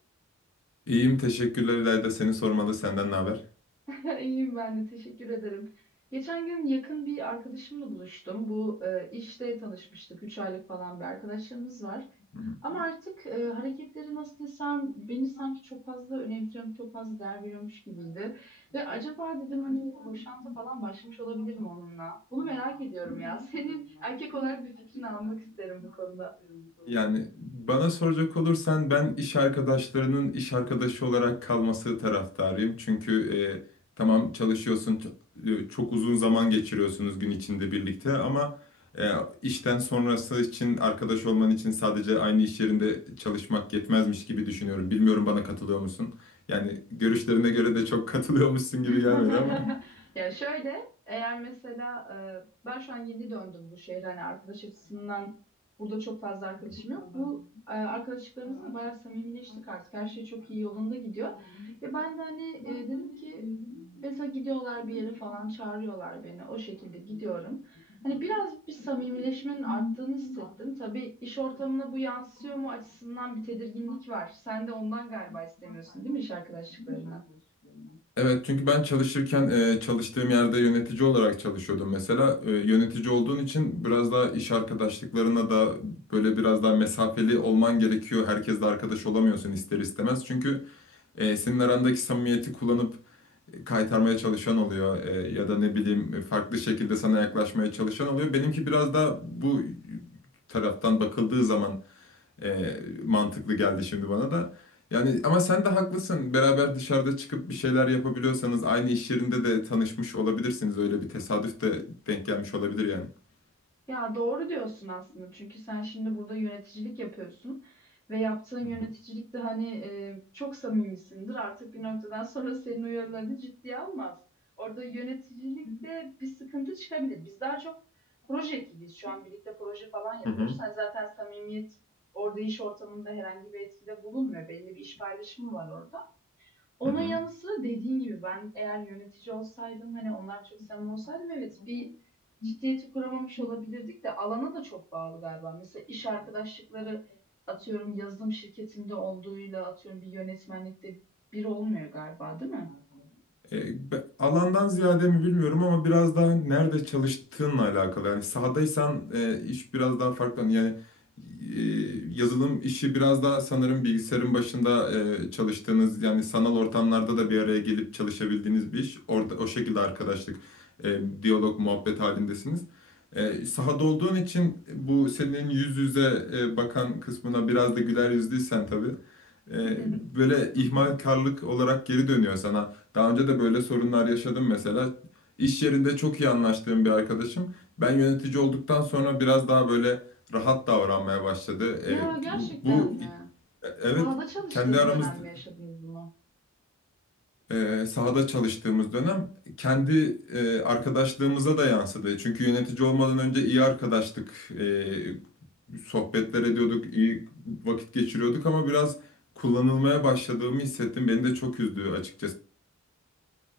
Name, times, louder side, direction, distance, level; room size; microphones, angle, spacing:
voice 1, 0.9-3.4 12.3-12.6 19.5-19.6 20.0-20.1 20.4-20.5 23.1-23.4 24.3-24.5 26.5-33.6 34.0-35.1 35.4-38.5 38.9-46.1 46.5-49.5 58.5-58.6 59.1-59.2 59.5-59.6 60.0-60.1 62.7-64.1 64.9-65.0 69.7-69.9 70.2-70.5 76.9-77.1 77.6-77.9 78.2-90.8 91.2-93.0 93.5-100.0 100.5-101.8 102.4-104.5 104.9-113.1 125.6-125.8 130.2-130.5 136.8-137.2 142.4-142.6 153.5-160.8 161.2-172.6 173.1-179.0 179.5-185.0 185.4-187.5 187.8-190.0 190.3-193.1 193.6-194.1 194.5-195.1 197.5-199.3 199.6-205.2 205.7-209.0 209.4-212.3, left 3 dB, 65° left, 0.7 m, -26 dB
voice 2, 3.9-5.7 6.1-12.0 12.6-26.3 48.8-55.3 55.8-57.4 57.7-63.5 64.0-77.2 113.9-124.1 124.6-127.7 128.3-131.6 132.1-136.0 136.4-136.5 136.8-141.9 142.4-147.0 147.5-151.0 151.3-152.7 179.6-180.1 191.8-193.3 194.0-196.1, right 2 dB, 15° left, 1.2 m, -36 dB
4.2 x 2.3 x 2.4 m
head